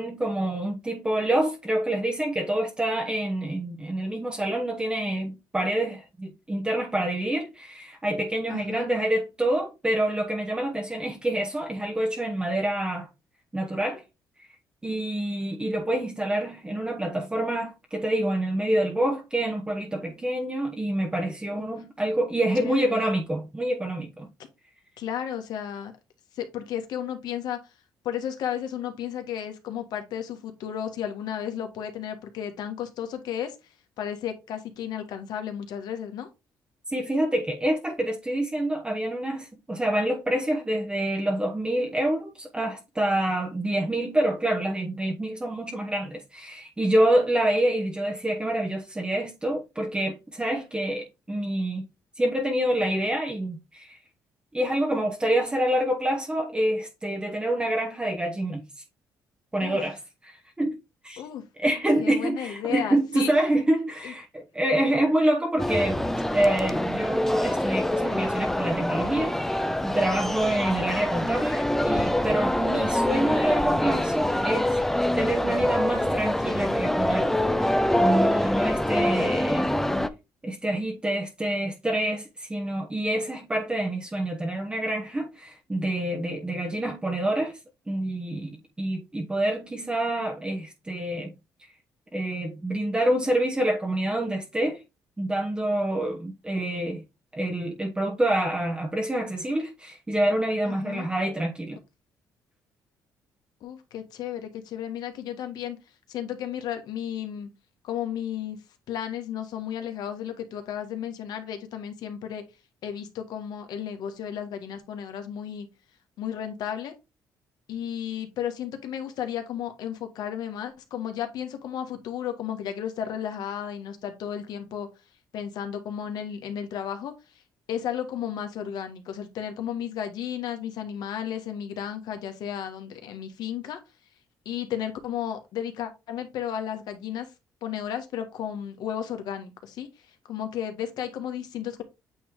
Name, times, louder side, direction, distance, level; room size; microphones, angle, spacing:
voice 1, 0.0-13.1 13.5-14.0 14.8-24.3 36.9-51.9 52.2-54.0 54.5-58.6 59.5-60.8 61.0-61.2 61.6-66.0 66.3-74.9 75.1-79.7 80.4-87.6 87.9-91.3 91.6-91.7 92.1-94.8 95.2-97.0 97.3-101.8, right 1 dB, 15° right, 1.0 m, -27 dB
voice 2, 8.5-8.8 21.6-21.7 22.6-23.0 25.0-25.9 26.4-27.6 28.0-33.5 34.0-36.3 59.6-59.8 61.2-61.4 62.0-63.3 64.0-64.1 100.7-101.1 103.6-105.8 106.1-107.5 107.8-108.6 108.9-112.4 112.8-115.7 116.2-116.9 117.7-124.9 125.3-127.1 127.7-133.8 134.4-137.3 137.6-139.9 140.3-141.8, left 9 dB, 75° left, 1.4 m, -33 dB
sound 1, 65.6-80.1, left 1 dB, 5° left, 0.6 m, -25 dB
8.6 x 3.2 x 3.7 m
cardioid pair, 95°, 7 cm